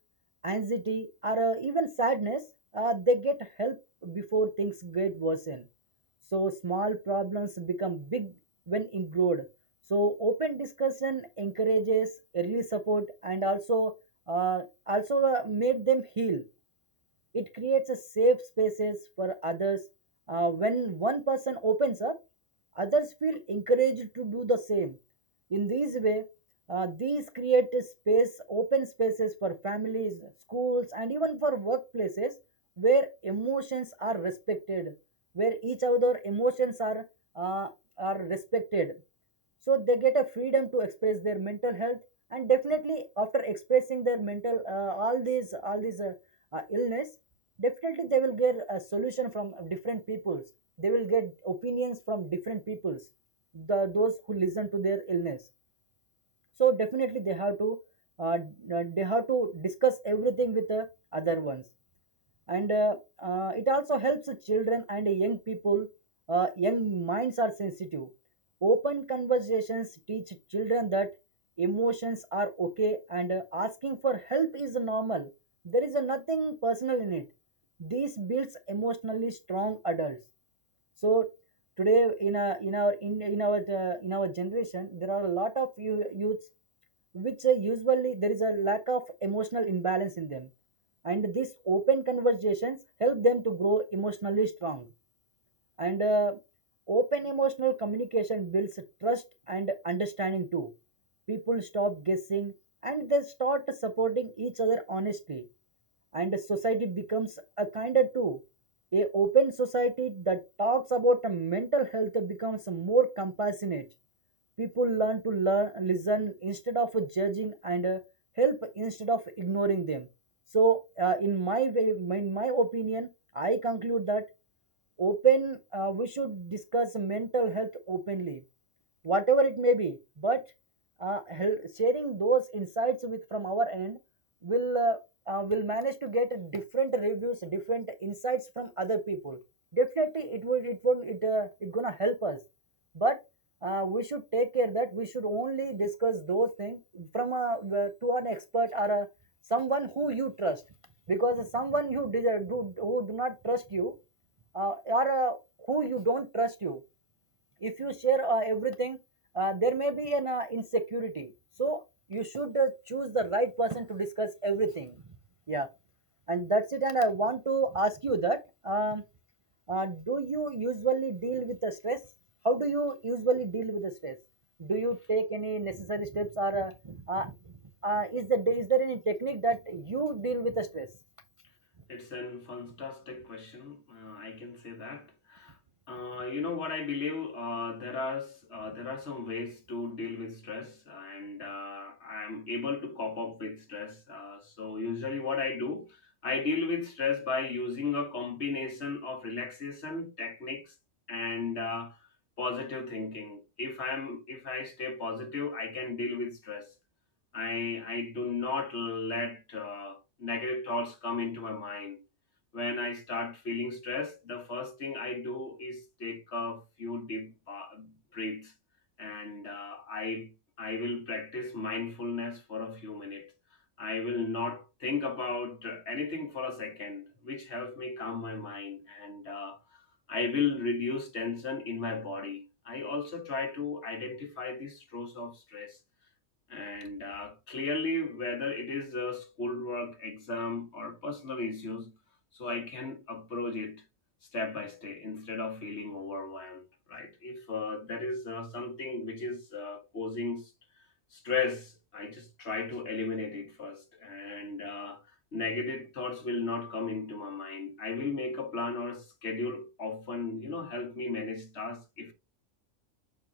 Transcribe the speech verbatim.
anxiety, or uh, even sadness, uh, they get help before things get worsen. So small problems become big when ignored. So open discussion encourages early support and also uh, also uh, made them heal. It creates a safe spaces for others. Uh, when one person opens up, others feel encouraged to do the same. In this way, uh, these create a space, open spaces for families, schools, and even for workplaces where emotions are respected, where each other emotions are uh, are respected. So they get a freedom to express their mental health, and definitely after expressing their mental uh, all these all these uh, uh, illness, definitely they will get a solution from different peoples. They will get opinions from different peoples, the those who listen to their illness. So definitely they have to uh, uh, they have to discuss everything with the other ones. And uh, uh, it also helps the children and young people. Uh, young minds are sensitive. Open conversations teach children that emotions are okay, and uh, asking for help is normal. There is uh, nothing personal in it. This builds emotionally strong adults. So today in a in our in, in our uh, in our generation, there are a lot of you, youths which uh, usually there is a lack of emotional imbalance in them, and these open conversations help them to grow emotionally strong. And uh, open emotional communication builds trust and understanding too. People stop guessing and they start supporting each other honestly, and society becomes a kinder too. A open society that talks about mental health becomes more compassionate. People learn to learn listen instead of judging, and uh, help instead of ignoring them. So uh, in my way, in my opinion, I conclude that open uh, we should discuss mental health openly, whatever it may be. But uh, hel- sharing those insights with from our end will uh, uh, will manage to get different reviews, different insights from other people. Definitely it will it will it uh, it gonna help us. But uh, we should take care that we should only discuss those things from a to an expert, or a, someone who you trust. Because someone who do, do, who do not trust you, uh, or uh, who you don't trust you, if you share uh, everything, uh, there may be an uh, insecurity. So you should uh, choose the right person to discuss everything. Yeah. And that's it. And I want to ask you that, um, uh, do you usually deal with the stress? How do you usually deal with the stress? Do you take any necessary steps, or uh, uh, uh, is, the, is there any technique that you deal with the stress? It's an fantastic question. Uh, I can say that. Uh, you know what I believe? Uh, there are s- uh, there are some ways to deal with stress, and uh, I'm able to cope up with stress. Uh, so usually, what I do, I deal with stress by using a combination of relaxation techniques and uh, positive thinking. If I'm if I stay positive, I can deal with stress. I I do not let uh, negative thoughts come into my mind. When I start feeling stressed, the first thing I do is take a few deep uh, breaths, and uh, I I will practice mindfulness for a few minutes. I will not think about uh, anything for a second, which helps me calm my mind, and uh, I will reduce tension in my body. I also try to identify the source of stress and uh, clearly whether it is a schoolwork exam or personal issues, so I can approach it step by step instead of feeling overwhelmed, right? If uh, there is uh, something which is uh, causing st- stress, I just try to eliminate it first, and uh, negative thoughts will not come into my mind. I will make a plan or a schedule, often you know help me manage tasks if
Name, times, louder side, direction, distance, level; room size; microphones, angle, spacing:
voice 1, 0.4-2.4 2.7-3.8 4.0-5.6 6.3-8.3 8.7-9.4 9.9-12.1 12.3-13.9 14.3-16.4 17.3-19.8 20.3-22.1 22.8-25.0 25.5-26.2 26.7-32.3 32.8-34.9 35.3-37.0 37.3-37.7 38.0-38.9 39.7-42.0 42.3-46.1 46.5-47.1 47.6-50.4 50.8-53.0 53.5-55.4 56.6-57.8 58.2-60.8 61.1-61.6 62.5-65.9 66.3-68.1 68.6-71.1 71.6-75.3 75.6-77.2 77.8-80.2 81.0-81.2 81.8-86.4 87.1-90.5 91.0-94.9 95.8-96.4 96.9-100.7 101.3-102.5 102.8-105.4 106.1-108.4 108.9-113.8 114.6-118.0 118.4-120.1 120.5-123.1 123.3-124.2 125.0-128.4 129.0-130.4 131.0-134.0 134.4-135.0 135.3-139.4 139.7-142.4 142.9-143.2 143.6-149.1 149.5-150.6 151.1-153.9 154.5-155.4 155.7-156.8 157.6-159.0 159.3-161.3 161.6-161.8 162.1-165.0 165.5-165.7 166.3-168.4 168.6-169.0 169.7-172.0 172.4-174.2 174.6-177.3 177.8-180.9, right 3 dB, 35° right, 0.5 m, -28 dB
voice 2, 181.9-185.6 185.9-200.7 201.1-202.0 202.4-206.7 207.3-212.0 212.5-218.5 219.0-223.3 223.8-229.6 230.1-235.8 236.5-242.0 242.3-243.9 244.3-250.5 250.8-250.9 251.1-255.0 255.3-262.1, left 3 dB, 60° left, 1.7 m, -35 dB
7.0 x 5.7 x 2.9 m
omnidirectional pair, 1.3 m